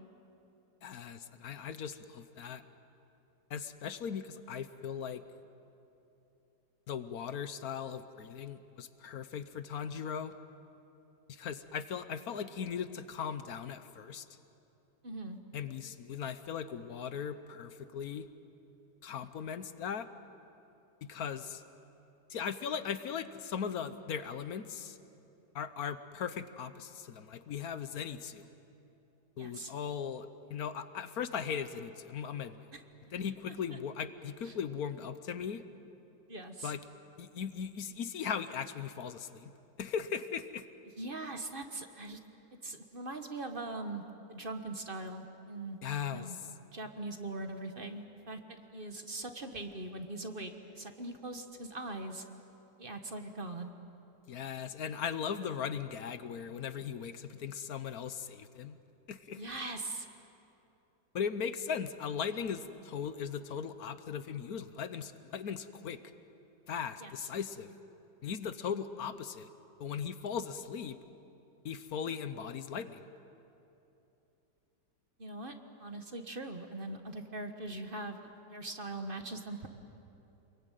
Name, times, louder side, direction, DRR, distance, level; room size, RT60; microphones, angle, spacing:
voice 1, 0.8-2.6 3.5-5.2 6.9-10.3 11.3-14.3 15.5-18.3 19.0-20.1 21.0-21.6 22.3-25.0 25.5-28.5 29.4-32.6 33.1-35.6 36.6-36.8 37.2-39.5 39.8-40.6 45.8-46.5 54.3-58.8 59.1-59.4 61.1-66.0 66.7-67.7 68.2-69.5 69.8-71.0 71.6-73.0, left 7 dB, 60° left, 12 dB, 1.3 m, -38 dB
voice 2, 15.0-15.4 29.4-29.7 32.7-32.8 34.4-34.5 36.3-36.7 41.0-42.2 42.6-45.8 46.1-46.4 46.7-52.2 52.8-53.7 59.4-60.1 67.0-67.1 75.2-75.5 75.8-79.7, right 2 dB, 30° right, 6 dB, 1.4 m, -41 dB
28.0 x 22.0 x 9.2 m, 2.9 s
omnidirectional pair, 1.9 m